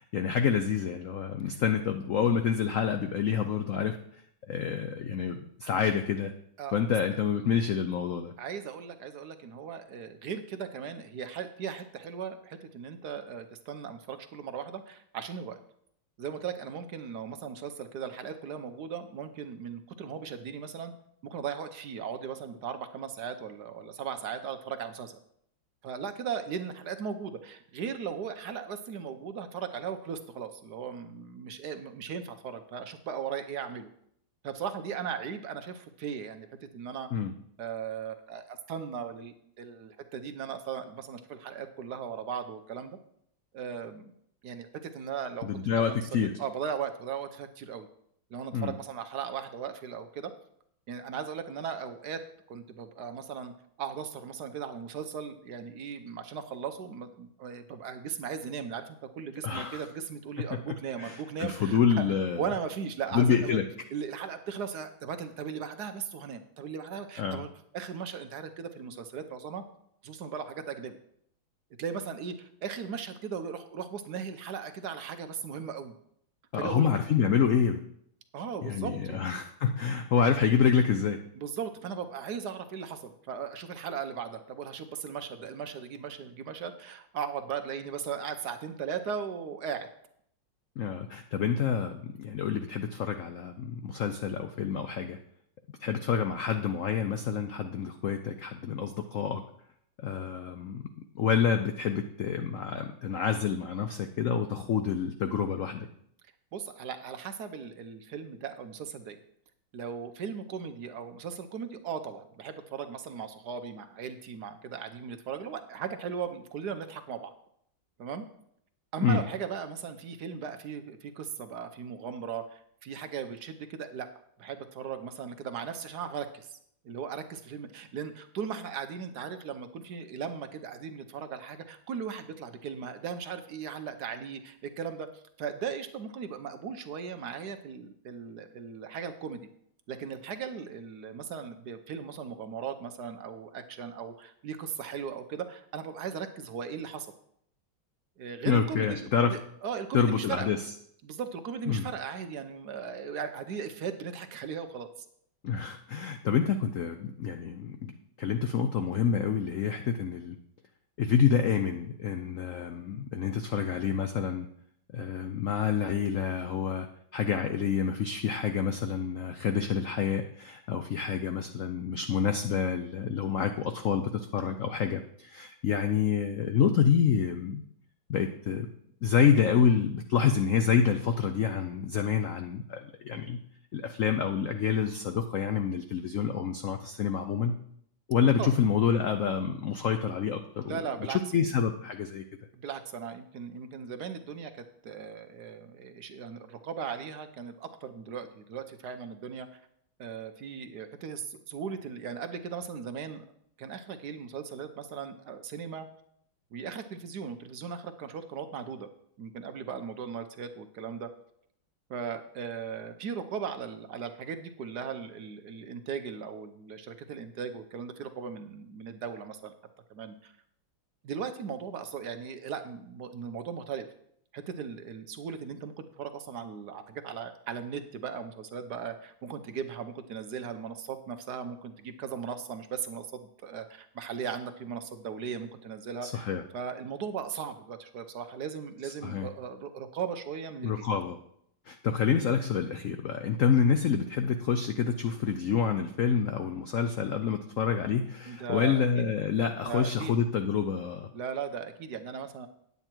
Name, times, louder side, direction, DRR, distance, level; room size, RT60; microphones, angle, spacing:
voice 1, 0.0-4.0 4.5-6.3 6.7-8.3 37.1-37.3 45.4-46.4 48.5-48.7 59.4-59.8 60.4-60.6 61.0-62.4 63.1-63.6 67.2-67.4 76.5-77.8 78.6-81.2 90.8-95.2 95.8-99.4 100.0-105.9 119.0-119.2 148.5-149.3 149.9-150.6 151.7-151.9 155.4-157.9 158.2-160.4 161.0-164.5 164.9-166.9 167.1-177.6 178.1-178.7 179.0-183.4 183.7-187.5 188.1-190.8 191.1-192.2 236.0-236.4 239.0-239.3 240.6-241.2 241.7-251.1, left 7 dB, 90° left, 7 dB, 0.7 m, -27 dB
voice 2, 8.4-15.6 16.2-20.9 21.2-25.2 25.8-33.9 34.4-36.5 36.7-37.1 37.6-43.0 43.5-44.1 44.4-47.9 48.3-50.3 50.9-52.2 52.5-53.5 53.8-62.0 62.4-63.6 63.9-67.5 67.7-69.6 70.0-71.0 71.8-75.9 76.5-76.9 78.3-79.3 81.3-89.9 106.5-109.2 109.7-117.3 118.0-118.2 118.9-124.1 124.4-126.5 126.8-139.5 139.9-147.1 148.2-150.5 151.0-154.9 188.4-188.5 190.7-191.5 192.5-194.5 194.8-199.6 200.0-203.2 203.6-205.9 206.5-208.9 209.2-211.1 211.9-219.5 219.9-220.3 221.0-223.9 224.3-236.3 236.5-240.7 248.3-249.0 249.6-250.1 251.1-252.5, right 7 dB, 65° right, 8 dB, 1.2 m, -37 dB
9.6 x 8.2 x 4.5 m, 0.68 s
omnidirectional pair, 2.1 m